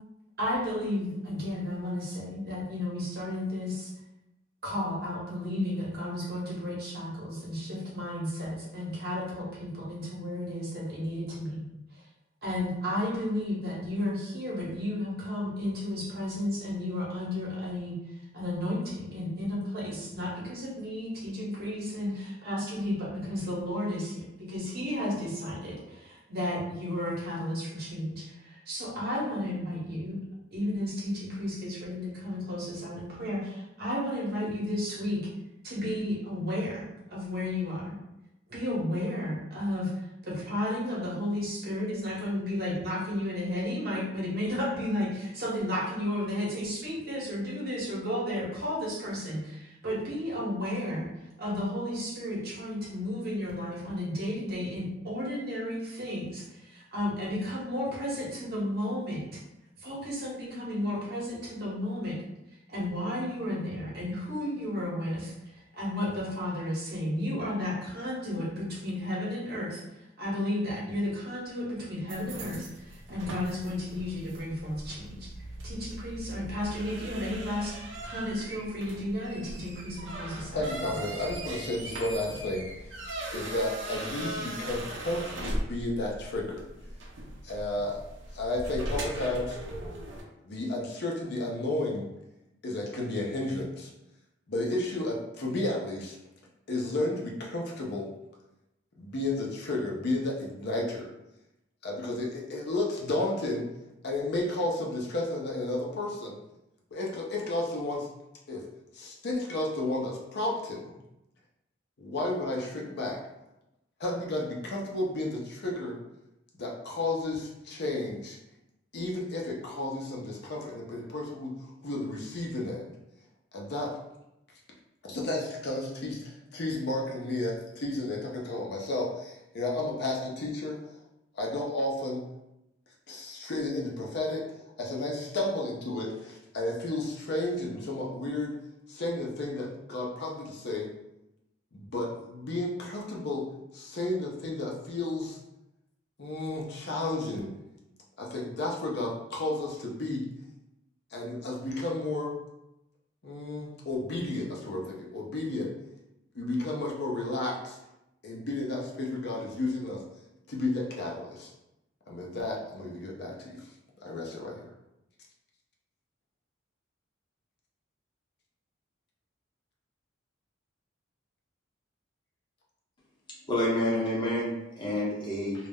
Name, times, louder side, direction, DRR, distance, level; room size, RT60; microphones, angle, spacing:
voice 1, 0.4-3.9 4.6-11.6 12.4-17.9 18.3-24.1 24.5-30.2 30.5-35.2 35.6-36.8 37.1-37.9 38.5-39.9 40.2-51.1 51.4-59.4 59.8-62.2 62.7-65.3 65.7-69.8 70.2-75.3 75.6-80.6 80.9-81.3, left 1 dB, 55° right, -5 dB, 0.9 m, -33 dB
sound 1, 72.1-90.2, right 1 dB, 80° right, 0.5 m, -39 dB
voice 2, 80.5-83.0 83.3-86.6 87.4-88.0 88.3-89.6 90.4-92.1 92.6-93.9 94.5-96.2 96.7-98.1 99.0-101.1 101.8-103.6 104.0-106.4 106.9-108.1 108.5-108.6 108.9-111.0 112.0-113.2 114.0-116.0 116.5-118.4 118.9-121.5 121.8-122.9 123.5-123.9 125.0-130.8 131.3-132.2 133.1-134.4 134.8-138.5 138.9-140.9 141.7-143.4 143.7-145.4 146.2-147.5 148.2-150.3 151.1-152.3 153.2-155.7 156.3-157.8 158.2-160.0 160.5-161.5 162.1-163.6 164.0-164.7, left 2 dB, 60° left, -1 dB, 0.6 m, -32 dB
voice 3, 173.5-175.7, left 1 dB, 25° left, -4 dB, 0.7 m, -29 dB
2.3 x 2.0 x 3.5 m, 0.89 s
head